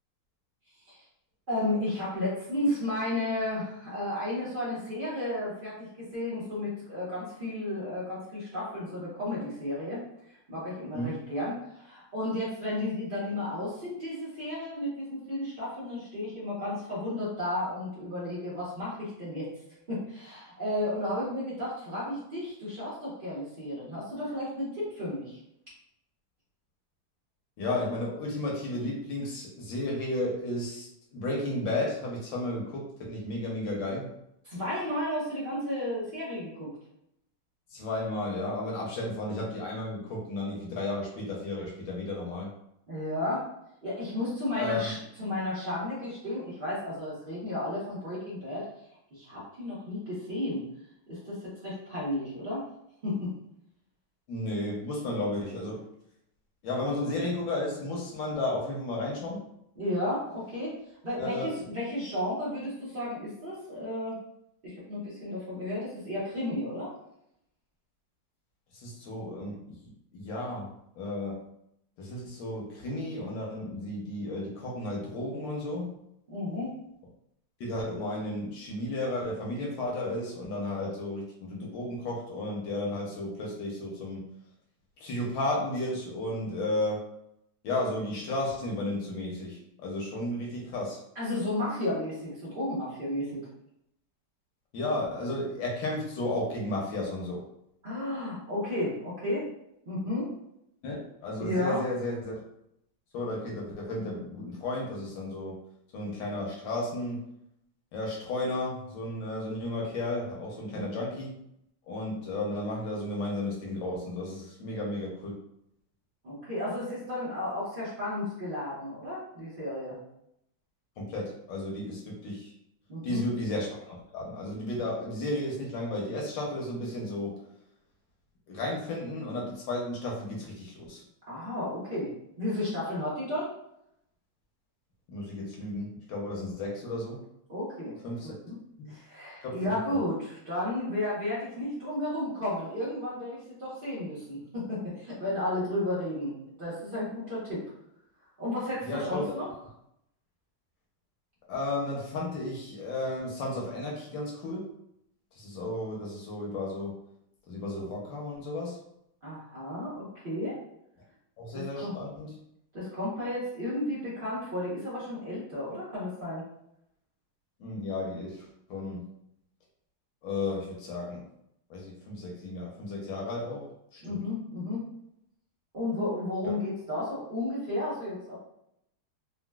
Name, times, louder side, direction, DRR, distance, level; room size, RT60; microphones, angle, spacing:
voice 1, 1.5-10.0 10.5-19.5 19.9-25.4 34.5-36.7 42.9-43.4 43.8-48.7 49.1-50.6 51.1-52.6 53.0-53.3 59.8-60.7 61.0-64.2 64.6-66.9 76.3-76.7 91.2-93.5 97.8-99.5 99.9-100.3 101.4-101.8 110.7-110.9 116.2-120.0 122.9-123.2 131.3-133.5 137.5-137.9 138.2-138.5 138.9-146.3 146.6-147.6 148.4-149.5 159.2-160.6 161.5-161.9 162.7-166.4 174.0-174.8 175.7-178.3, left 1 dB, 85° right, -10 dB, 0.4 m, -33 dB
voice 2, 27.6-34.1 37.7-42.5 44.5-44.9 54.3-55.8 56.6-59.4 61.2-61.5 68.7-71.4 72.0-75.9 77.6-84.2 85.0-87.0 87.6-91.0 94.7-97.4 100.8-102.4 103.1-105.6 105.9-107.3 107.9-111.3 111.9-115.4 121.0-122.5 123.0-127.4 128.5-131.0 135.1-137.2 138.0-138.3 138.8-138.9 139.4-140.0 148.8-149.4 151.5-154.7 155.3-157.0 157.5-158.8 161.4-162.4 167.6-169.1 170.2-171.2 171.7-174.2 176.4-176.5, left 1 dB, 70° left, -2 dB, 1.2 m, -33 dB
3.9 x 2.1 x 2.2 m, 0.77 s
omnidirectional pair, 2.4 m